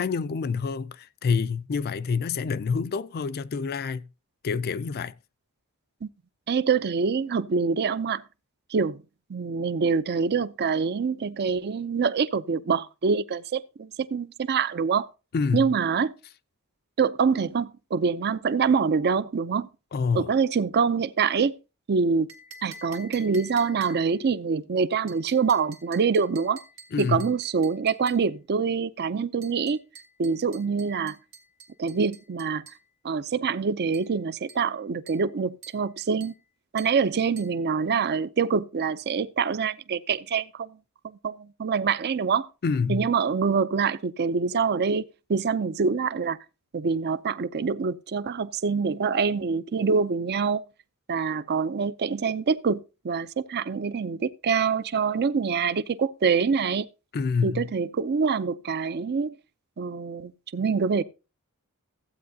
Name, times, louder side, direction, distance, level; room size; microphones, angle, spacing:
voice 1, 0.0-4.1 4.4-5.1 15.3-15.7 19.9-20.3 26.9-27.3 42.6-43.1 57.1-57.7, left 5 dB, 45° left, 0.4 m, -27 dB
voice 2, 6.5-8.2 8.7-9.0 9.3-15.1 15.5-16.1 17.0-19.7 20.1-21.6 21.9-22.3 22.6-26.6 27.0-29.8 30.2-31.2 31.8-32.7 33.0-36.3 36.7-40.8 41.0-42.5 42.9-46.4 46.7-50.6 51.1-56.9 57.4-59.3 59.8-61.0, right 5 dB, 50° right, 0.5 m, -25 dB
sound 1, 22.3-24.3 25.1-28.3 29.4-32.9 33.9-34.2 34.5-34.7 35.1-35.3 35.6-35.9 36.2-36.4 36.8-37.0 37.4-37.6, right 3 dB, 65° right, 1.5 m, -48 dB
15.0 x 8.5 x 2.7 m
head